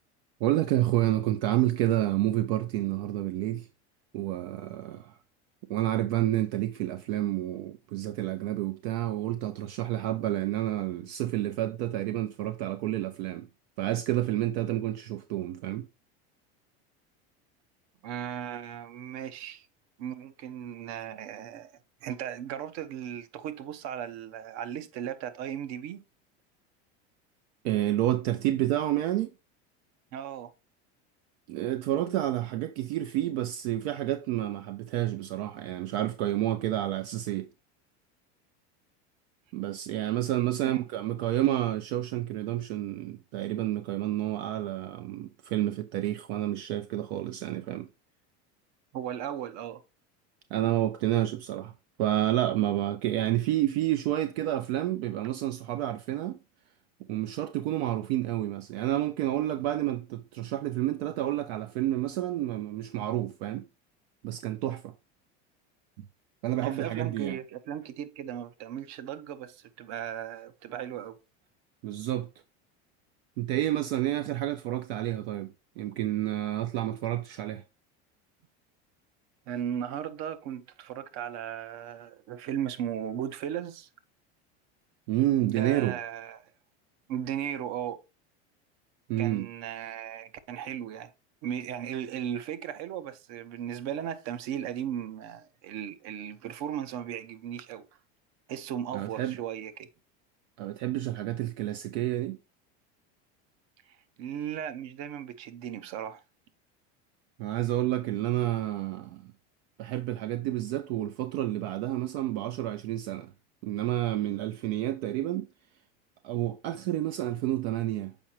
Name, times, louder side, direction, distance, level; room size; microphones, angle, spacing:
voice 1, 0.4-3.7 4.1-5.2 5.7-13.5 13.8-15.9 27.6-29.3 31.5-37.5 39.5-47.9 50.5-51.7 52.0-56.4 57.1-63.6 64.2-64.9 66.0-66.1 66.4-67.4 71.8-72.3 73.4-77.6 85.1-86.0 89.1-89.5 98.9-99.4 100.6-102.4 107.4-109.3 109.8-113.3 113.6-115.5 116.2-118.1, right 14 dB, 70° right, 0.7 m, -29 dB
voice 2, 18.0-19.7 20.0-26.0 30.1-30.5 40.4-40.8 48.9-49.8 66.6-71.2 79.5-83.9 85.4-86.5 87.1-88.0 89.2-91.1 91.4-97.9 98.5-99.9 103.9-106.2, right 9 dB, 55° right, 1.0 m, -36 dB
7.2 x 5.0 x 2.9 m
supercardioid pair, 125°, 33 cm